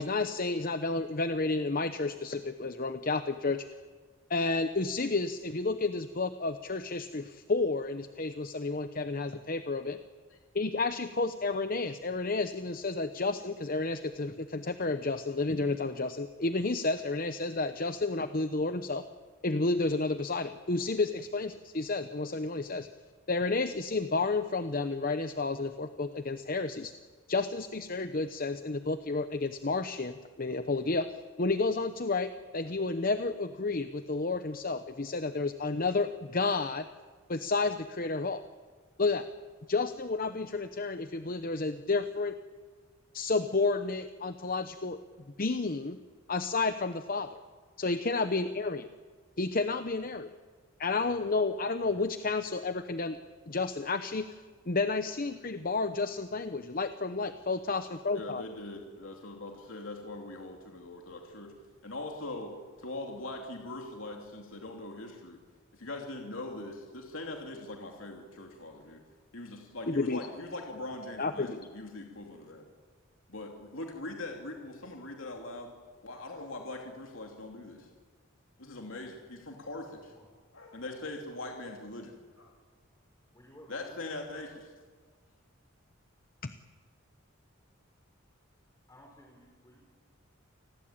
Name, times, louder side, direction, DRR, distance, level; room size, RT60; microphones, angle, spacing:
voice 1, 0.0-3.6 4.3-10.0 10.5-19.0 19.4-22.9 23.3-26.9 27.3-31.1 31.4-36.8 37.3-38.4 39.0-39.2 39.7-42.3 43.1-45.0 45.4-46.0 46.3-47.4 47.8-48.9 49.4-50.3 50.8-53.2 53.5-58.4 69.9-70.2 71.2-71.6 86.4-86.5, left 3 dB, 45° left, 9 dB, 0.9 m, -31 dB
voice 2, 51.8-52.1 79.9-80.3 83.3-84.5 88.9-89.8, equal, 15° left, -1 dB, 4.3 m, -56 dB
voice 3, 58.1-61.5 61.8-65.4 65.7-69.0 69.3-72.7 73.3-75.7 76.0-77.9 78.6-80.1 80.5-82.6 83.7-84.7, left 2 dB, 75° left, 2 dB, 3.0 m, -41 dB
28.5 x 20.5 x 8.8 m, 1.5 s
head